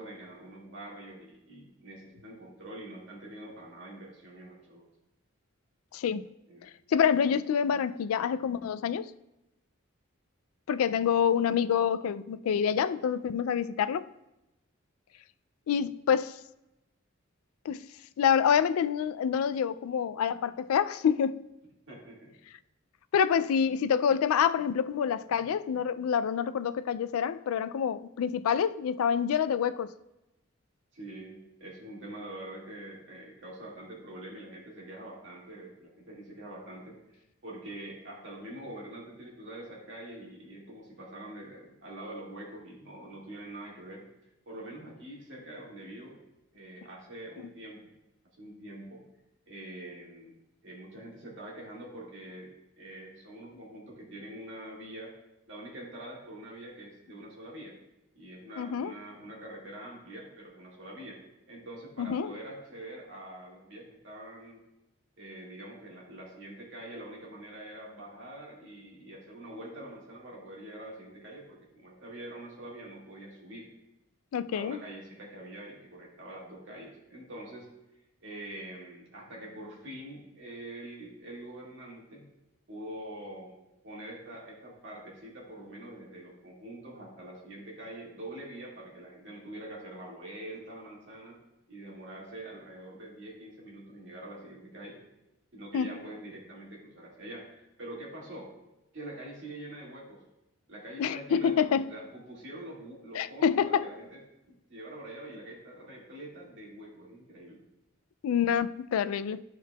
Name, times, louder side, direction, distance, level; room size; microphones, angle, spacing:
voice 1, 0.0-4.9 6.5-6.7 10.8-11.1 21.9-22.4 30.9-44.1 44.5-46.2 46.5-47.9 48.4-49.0 49.5-50.4 50.6-55.1 55.5-57.8 58.1-61.2 61.5-64.6 65.2-73.7 74.5-77.7 78.2-82.3 82.7-83.6 83.8-91.4 91.7-95.0 95.5-98.5 98.9-100.2 100.7-104.2 104.5-107.6, right 1 dB, 60° right, 2.0 m, -45 dB
voice 2, 5.9-6.3 6.6-9.1 10.7-14.1 15.7-16.4 17.7-17.8 18.2-21.4 23.1-29.9 58.6-58.9 62.0-62.3 74.3-74.8 95.7-95.9 101.0-101.9 103.1-103.9 108.2-109.4, left 7 dB, 85° left, 0.3 m, -27 dB
13.5 x 4.6 x 2.3 m
head